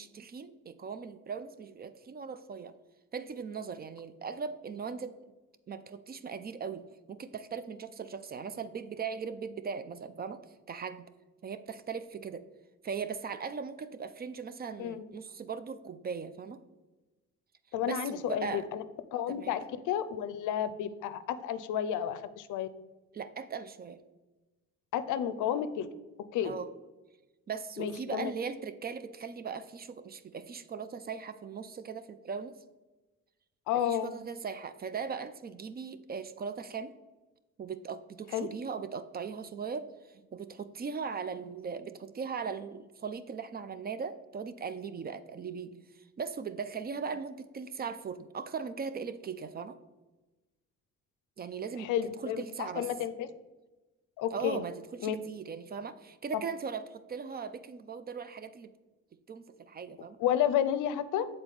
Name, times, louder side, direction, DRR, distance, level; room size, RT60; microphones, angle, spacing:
voice 1, 0.0-2.7 3.1-5.3 5.7-10.4 10.7-11.1 11.4-12.5 12.8-16.6 17.8-18.7 19.3-19.6 23.1-24.0 26.4-26.7 27.5-32.6 33.9-36.9 37.6-49.8 51.4-52.9 54.3-58.7 59.3-60.2, right 6 dB, 30° right, 12 dB, 0.4 m, -39 dB
voice 2, 17.7-18.8 19.1-22.7 24.9-25.9 26.3-26.6 27.8-28.3 33.7-34.1 38.3-38.5 51.8-52.4 52.8-53.3 54.2-54.6 55.0-55.2 60.2-61.3, left 10 dB, 80° left, 13 dB, 0.5 m, -31 dB
7.4 x 3.9 x 3.6 m, 1.1 s
cardioid pair, 90°, 30 cm